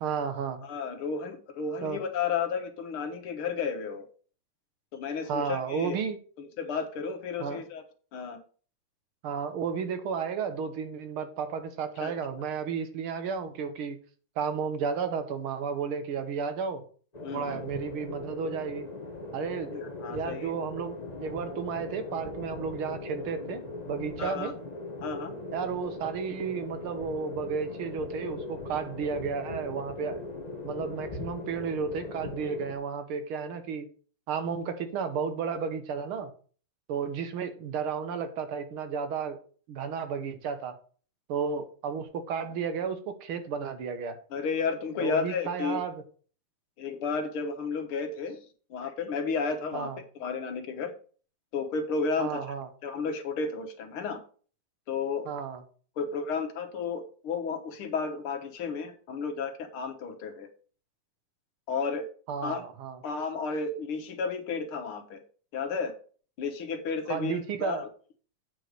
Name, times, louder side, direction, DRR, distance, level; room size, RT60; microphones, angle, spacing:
voice 1, 0.0-0.6 1.8-2.0 5.3-6.2 7.4-7.6 9.2-14.0 14.4-16.8 17.3-18.9 19.3-19.8 20.1-24.5 25.5-30.2 30.6-33.9 34.3-36.3 36.9-39.4 39.7-40.8 41.3-44.2 45.0-46.0 49.7-50.0 52.2-52.7 55.3-55.6 62.3-63.0 67.1-67.9, right 6 dB, 75° right, 9 dB, 2.0 m, -33 dB
voice 2, 0.6-4.1 4.9-6.0 6.4-7.8 8.1-8.4 12.0-12.1 17.2-17.6 19.7-20.5 24.2-24.5 25.0-25.3 44.3-45.8 46.8-48.4 48.7-49.9 50.2-50.9 51.5-52.4 52.8-54.2 54.9-55.3 56.0-60.5 61.7-62.0 62.4-62.6 63.0-65.2 65.5-65.9 66.4-67.9, left 5 dB, 75° left, 6 dB, 2.1 m, -32 dB
sound 1, 17.1-32.7, left 2 dB, 30° left, 0.9 m, -39 dB
8.4 x 4.8 x 6.6 m, 0.42 s
omnidirectional pair, 2.4 m